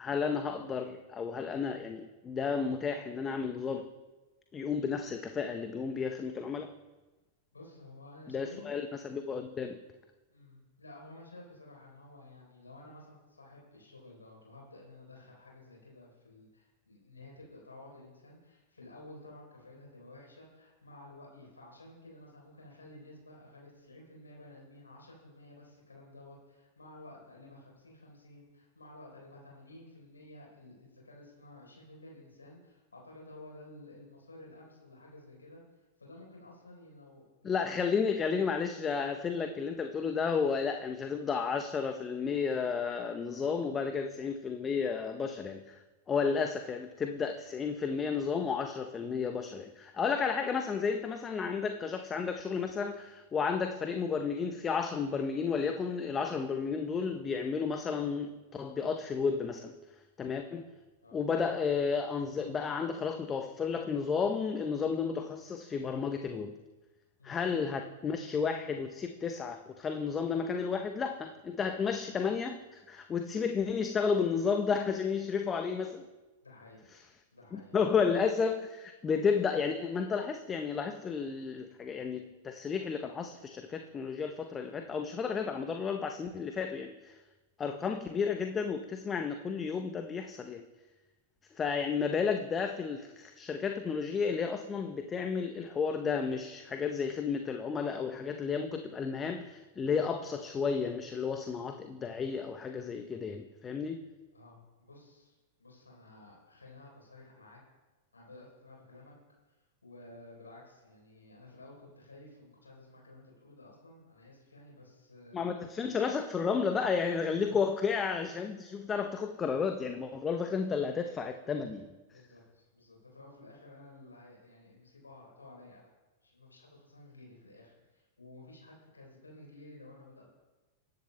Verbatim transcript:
هل أنا هاقدر أو هل أنا يعني ده متاح إن أنا أعمل نظام يقوم بنفس الكفاءة اللي بيقوم بيها خدمة العملا؟ بص هو انا ده شايف. سؤال مثلًا بيبقى قدامِك. مم. لا هو انا شايف بصراحة ان هو يعني لو انا مثلا صاحب الشغل دوت وهبدأ ان انا ادخل حاجة زي كده في ال... ان هي تبدأ تعوض الانسان في الاول، طبعا كفاءتها تبقى وحشة مع الوقت. فعشان كده مثلا ممكن اخلي النسبة، اخلي تسعين في المية بني ادمين، عشرة في المية بس الكلام دوت. مع الوقت اقلبها خمسين خمسين، مع الوقت اقلبها ثمانين في المية ال- الذكاء الاصطناعي وعشرين في المية الانسان. اعتقد هو ده ال- المسار الامثل لحاجة زي كده. فده ممكن اصلا ينو... لأ خلّيني خلّيني معلش أقفل لك اللي أنت بتقوله ده، هو لأ مش هتبدأ عشرة في المية نظام وبعد كده تسعين في المية بشر يعني. هو للأسف يعني بتبدأ تسعين في المية نظام وعشرة في المية بشر يعني. أقول لك على حاجة مثلًا زي أنت مثلًا عندك كشخص عندك شغل مثلًا وعندك فريق مبرمجين فيه عشرة مبرمجين وليكن العشرة مبرمجين دول بيعملوا مثلًا تطبيقات في الويب مثلًا، تمام؟ اه. وبدأ آآ أنظ بقى عندك خلاص متوفر لك نظام، النظام ده متخصص في برمجة الويب. مم. هل هتمشي واحد وتسيب تسعة وتخلي النظام ده مكان الواحد؟ لا، انت هتمشي تمانية وتسيب اتنين يشتغلوا بالنظام ده عشان يشرفوا عليه مثلا. ده حقيقي. ده حقيقي. هو للاسف بتبدا يعني، ما انت لاحظت يعني لاحظت الحاجه يعني التسريح اللي كان حاصل في الشركات التكنولوجيه الفتره اللي فاتت او مش الفتره اللي فاتت، على مدار الاربع سنين اللي فاتوا يعني. ارقام كبيره جدا وبتسمع ان كل يوم ده بيحصل يعني. فيعني ما بالك ده في الشركات التكنولوجية اللي هي أصلا بتعمل الحوار ده، مش حاجات زي خدمة العملاء أو الحاجات اللي هي ممكن تبقى المهام اللي هي أبسط شوية، مش اللي هو صناعات إبداعية أو حاجة زي كده يعني، فاهمني؟ اه بص بص انا خلينا ابقى صريح معاك. انا بدات اقتنع بكلامك، وبالعكس يعني انا في الاول كنت خايف وما كنتش عايز اسمع الكلام اللي انت بتقوله ده اصلا. انا اسف يعني بس ما ما تدفنش راسك في الرملة بقى يعني، خليك واقعي علشان تشوف تعرف تاخد قرارات يعني، ما هو في الأول وفي الآخر أنت اللي هتدفع الثمن يعني. بالظبط بالظبط. في الاول وفي الاخر انا اللي هي يعني المصيبه هتقع عليا انا. مش مفيش حد خسران غيري في الاخر، ومفيش حد كسبان غيري لو انا بدات.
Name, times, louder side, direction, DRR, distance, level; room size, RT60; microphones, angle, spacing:
voice 1, 0.0-3.9 4.5-6.7 8.3-9.8 37.4-45.6 46.1-59.7 60.2-60.7 61.1-66.5 67.2-76.0 77.5-87.2 87.6-90.6 91.6-104.0 115.3-121.9, left 5 dB, 20° left, 6 dB, 0.7 m, -32 dB
voice 2, 7.5-8.7 10.3-37.8 60.3-60.5 61.0-61.2 67.2-67.4 76.4-76.9 77.3-77.8 104.3-107.6 108.1-109.2 109.5-115.6 117.3-117.6 122.1-125.9 126.2-130.3, left 2 dB, 80° left, -2 dB, 3.7 m, -53 dB
20.0 x 10.5 x 2.2 m, 1.2 s
figure-of-eight pair, 95°, 0 cm